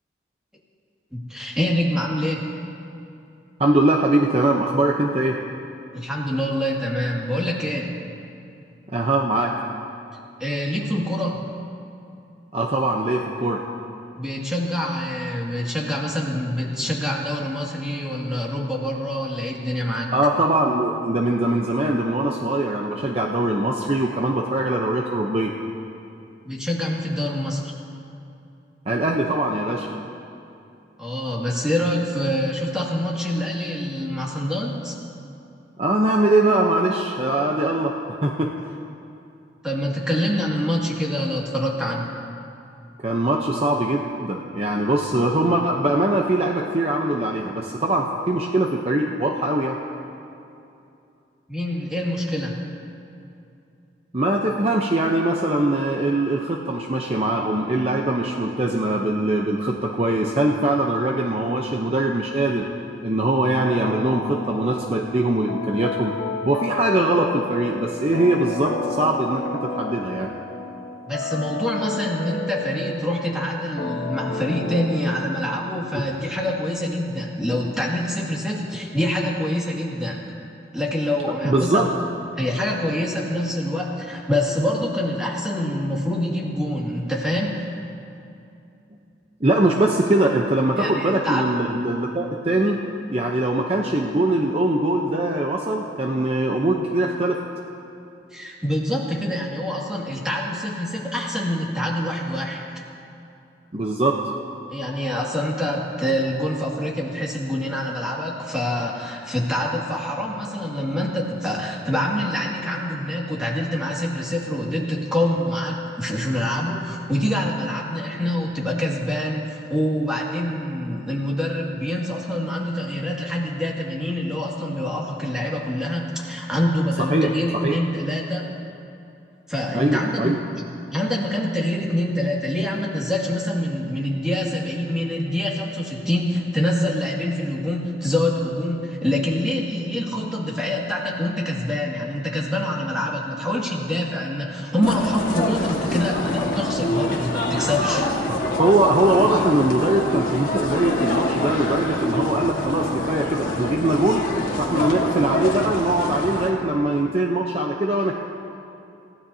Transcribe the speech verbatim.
ايه يا نجم عامل ايه؟ الحمد لله حبيبي، تمام. اخبارك انت ايه؟ الحمد لله والله تمام. بقول لك ايه؟ اها، معاك. إيه ليك في الكرة؟ اه طبعا ليا في الكوره. بتشجع إيه بتشجع مثلا بتشجع الدوري المصري ولا اوروبا بره ولا ايه الدنيا اه معاك؟ طبعا، ده من ده من زمان، ده من وانا صغير انا بشجع الدوري المصري وكمان بتفرج على دوريات اوروبيه. بتشجع مين في الدوري المصري؟ آه، الاهلي طبعا يا باشا. اه بس ايه رأيك في شفت اخر ماتش الاهلي مع صن داونز؟ اه نعمل ايه بقى، معلش، آه دي الله. طب ما تكلمني عن الماتش كده لو اتفرجت عنه. كان ماتش صعب جدا يعني. بص، هم بامانه في لعيبه كتير عملوا اللي عليها، بس طبعا في مشكله في الفريق واضحه قوي يعني. مين ايه المشكلة؟ ما تفهمش يعني، مثلا ال- الخطة مش ماشية معاهم، اللعيبة مش ملتزمة بال- بالخطة كويس. هل فعلا الراجل، ما هوش المدرب، مش قادر ان هو يعني يعمل لهم خطة مناسبة ليهم وامكانياتهم؟ هو في حاجة غلط في الفريق، بس ايه هي بالظبط صعب انك انت تحددها يعني. بس موضوع مثلا ان انت فريق تروح تتعادل مع فريق تاني على ملعبه فدي حاجة كويسة جدا، لو التعادلت صفر صفر دي حاجة كويسة جدا. لكن لو يعني بص، بالظبط. هي حاجة كويسة في نفس الوقت. بس برضو كان الأحسن المفروض يجيب جون، أنت فاهم؟ لا مش بس كده، انت لما تاخد يعني أنت بالك من عارف. ال- ال- اللقاء الثاني، يعني لو ما كانش الجون الاون جول ده وصل، كان امور كتير اختلفت. بالظبط كده، يعني هو أصلا التعادل صفر صفر أحسن من التعادل واحد واحد. بالظبط. يعني اصلا انت بت- الجون في افريقيا بتحسب جونين على ملعبك، ففي التعادل فحرام مثلا لما انت تبقى تبقى عامل اللي عليك عنده هناك وتعادلت معاه صفر صفر وقدرت تقاومه معاك في في ملعبه، وتيجي على ملعبنا احنا وتبقى كسبان. وبعدين المدرب بينسى اصلا انه عنده تغييرات لحد الدقيقه تمانين اللي هو اصلا بيبقى ارهق اللعيبه كلها. عنده بدل صحيح التغيير صحيح. اتنين تلاته. فانت ايوه عندك ايوه. عندك مكان التغيير اتنين تلاتة، ليه يا عم ما تنزلش مثلا من من الدقيقة سبعين، من الدقيقة خمسة وستين تنزل لاعبين في الهجوم تزود الهجوم؟ لكن ليه ليه الخطة الدفاعية بتاعتك وانت كسبان؟ يعني انت كسبان على ملعبك، ما تحاولش تدافع. ان هم لو حطوا جون انت كده كده بتخسر برضه، مش ما بتكسبش. هو هو واضح ان المدرب كان في متضايق من الماتش ده لدرجه ان هو قال لك خلاص كفايه كده، احنا جبنا جول، فاحنا هنقفل عليه بقى ونقعد عليه لغايه لما ينتهي الماتش على كده، وانا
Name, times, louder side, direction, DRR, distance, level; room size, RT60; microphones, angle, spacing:
voice 1, 1.1-2.4 5.9-7.9 10.4-11.4 14.2-20.1 26.4-27.6 31.0-35.0 39.6-42.1 51.5-52.6 71.1-80.2 80.7-81.9 82.4-87.7 90.8-91.4 98.3-102.7 104.7-128.4 129.5-130.4 130.9-148.1, left 1 dB, 5° right, -4 dB, 2.2 m, -25 dB
voice 2, 3.6-5.4 8.9-9.5 12.5-13.6 20.1-25.5 28.9-29.9 35.8-38.5 43.0-49.8 54.1-62.7 63.0-66.1 66.4-70.3 81.4-81.9 89.4-92.8 93.1-97.4 103.7-104.2 127.1-127.3 127.6-127.8 129.7-130.4 148.3-154.2 154.6-158.1, right 1 dB, 35° right, 0 dB, 0.8 m, -22 dB
sound 1, 63.7-76.1, left 3 dB, 65° left, 1.1 m, -32 dB
sound 2, 144.8-156.5, left 1 dB, 50° left, 1.7 m, -25 dB
28.0 x 16.0 x 2.8 m, 2.6 s
head